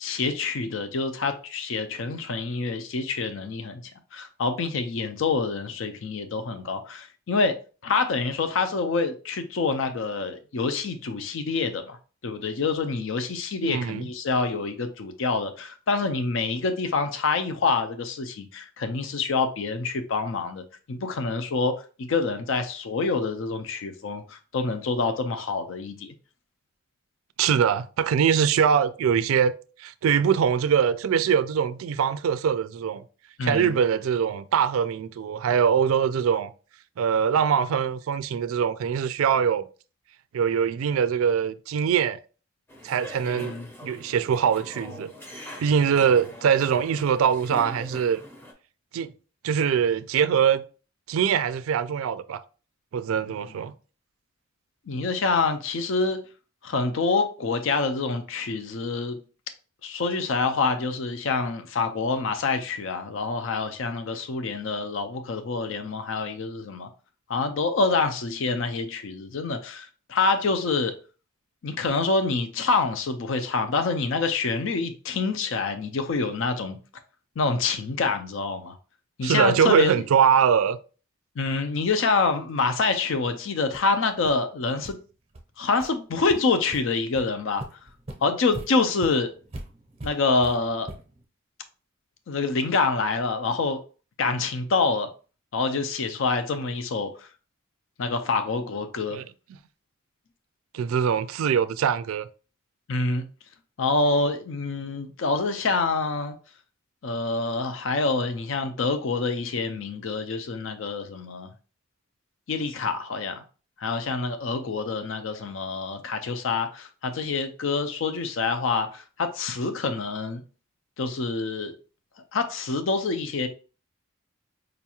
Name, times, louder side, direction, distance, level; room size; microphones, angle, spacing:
voice 1, 0.0-3.8 4.1-7.6 7.8-12.0 12.2-20.6 20.9-21.7 22.0-26.1 33.4-33.8 43.3-43.7 54.9-56.2 56.6-59.2 59.8-66.9 67.3-70.9 71.6-76.8 77.4-78.8 79.2-80.0 81.4-85.0 85.6-87.6 88.2-89.3 90.0-90.9 92.3-93.8 94.2-95.1 95.5-97.3 98.0-99.2 102.9-103.2 103.8-106.4 107.0-111.5 112.5-113.4 113.8-120.4 121.0-121.8 122.3-123.5, left 4 dB, 65° left, 0.4 m, -26 dB
voice 2, 13.6-14.1 27.4-29.5 29.8-33.0 33.4-36.5 37.0-39.7 40.3-42.2 42.8-43.5 43.8-45.1 45.6-48.2 48.9-49.1 49.4-50.6 51.1-52.4 52.9-53.7 79.2-80.8 99.1-99.2 100.7-102.3, right 7 dB, 85° right, 0.3 m, -23 dB
sound 1, 42.7-48.5, equal, 10° left, 0.6 m, -42 dB
sound 2, 83.3-83.4 83.7-83.9 84.2-84.3 84.8-84.9 85.3-85.4 85.8-85.9 86.3-86.8 87.2-87.3 87.6-91.2, right 1 dB, 30° right, 0.6 m, -41 dB
5.0 x 2.3 x 2.9 m
head